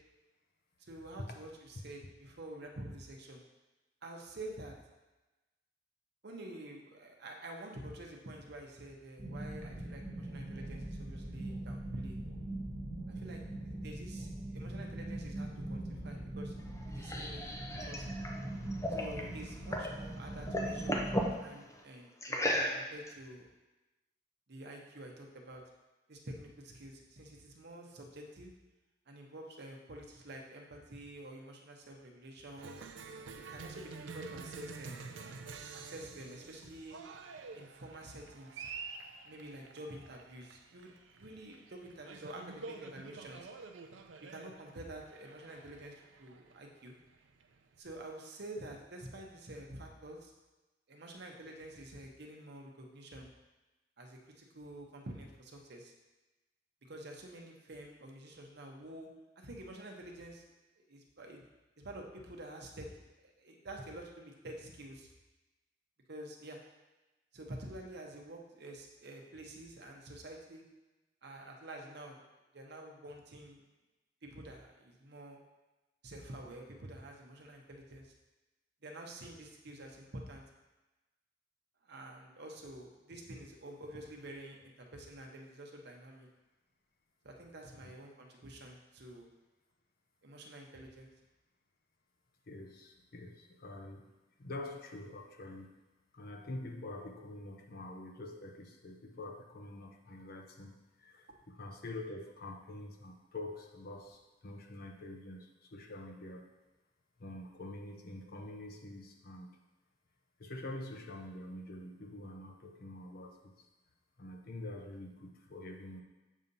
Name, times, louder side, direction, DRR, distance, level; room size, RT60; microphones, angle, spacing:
voice 1, 0.8-3.4 4.0-4.8 6.2-12.2 13.1-16.5 16.9-17.5 17.8-18.1 18.9-23.5 24.5-25.6 26.1-28.5 29.1-32.8 33.5-37.0 37.5-38.7 39.2-43.5 44.3-46.9 47.8-50.3 50.9-53.3 54.0-55.9 56.9-59.1 59.4-60.4 60.8-61.4 61.8-62.9 63.2-65.1 66.1-66.6 67.3-70.6 71.2-72.2 72.5-73.6 74.2-75.4 76.0-78.1 78.8-80.4 81.8-86.3 87.2-89.3 90.2-91.1, right 1 dB, 65° right, 1 dB, 0.9 m, -48 dB
sound 1, 9.2-21.3, right 1 dB, 40° right, 1.3 m, -41 dB
sound 2, 16.6-20.0 20.3-21.3 22.2-23.1, left 1 dB, 15° left, 0.5 m, -35 dB
Cheering, 32.6-47.8, right 4 dB, 85° right, 0.5 m, -49 dB
voice 2, 92.5-94.1 94.4-95.7 96.1-106.5 107.2-109.6 110.4-113.7 114.2-116.0, left 1 dB, 55° left, 3 dB, 0.7 m, -46 dB
7.3 x 2.8 x 5.3 m, 1.1 s
head